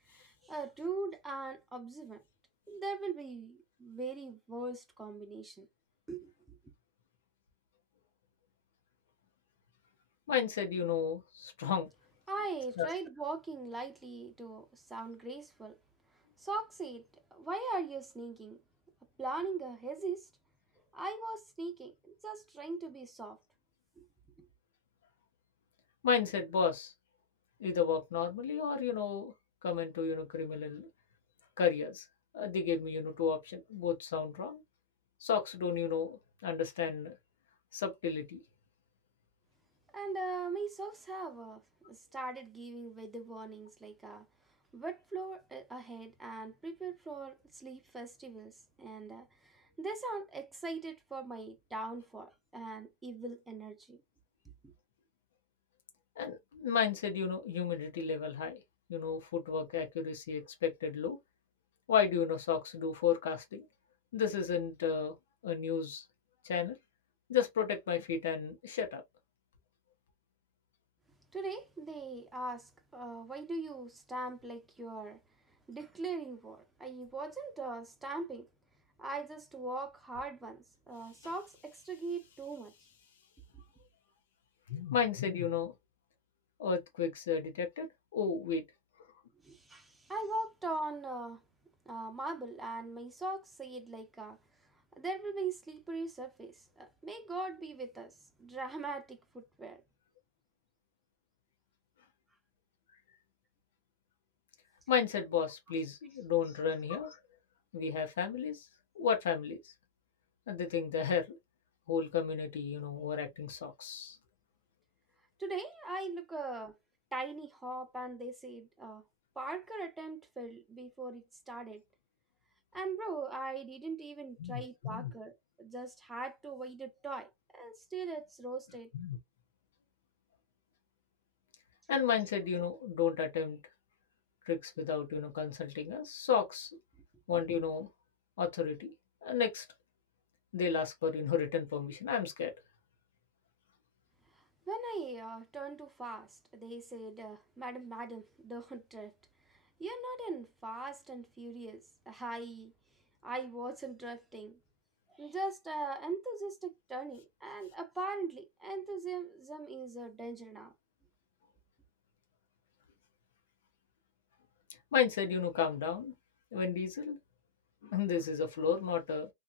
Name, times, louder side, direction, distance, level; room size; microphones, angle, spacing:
voice 1, 0.1-2.2 2.7-5.7 6.1-6.6 12.3-15.8 16.4-18.6 19.2-20.3 20.9-23.4 24.0-24.1 24.4-24.5 39.9-44.3 44.7-54.0 54.6-54.7 71.3-75.2 75.7-78.5 79.0-82.7 89.4-91.4 91.9-94.4 95.0-99.8 115.4-116.8 117.1-119.0 119.4-121.8 122.7-125.3 125.6-128.9 144.3-149.1 149.5-152.7 153.2-154.6 155.1-160.7, right 3 dB, 10° right, 0.8 m, -41 dB
voice 2, 10.3-11.9 12.8-12.9 26.0-26.9 27.6-29.3 29.6-30.9 31.6-32.1 32.3-34.6 35.2-37.1 37.7-38.4 56.2-58.6 58.9-61.2 61.9-63.6 64.1-65.1 65.4-66.1 66.4-66.8 67.3-69.0 84.7-85.7 86.6-87.9 88.1-88.6 104.9-107.2 107.7-108.7 108.9-109.7 110.5-111.4 111.9-114.2 124.4-125.1 128.9-129.2 131.9-133.6 134.5-136.8 137.3-137.9 138.4-138.9 139.2-139.7 140.5-142.5 164.9-166.1 166.5-167.2 167.8-169.3, left 7 dB, 80° left, 0.8 m, -33 dB
2.9 x 2.4 x 2.5 m
hypercardioid pair, 100°, 0 cm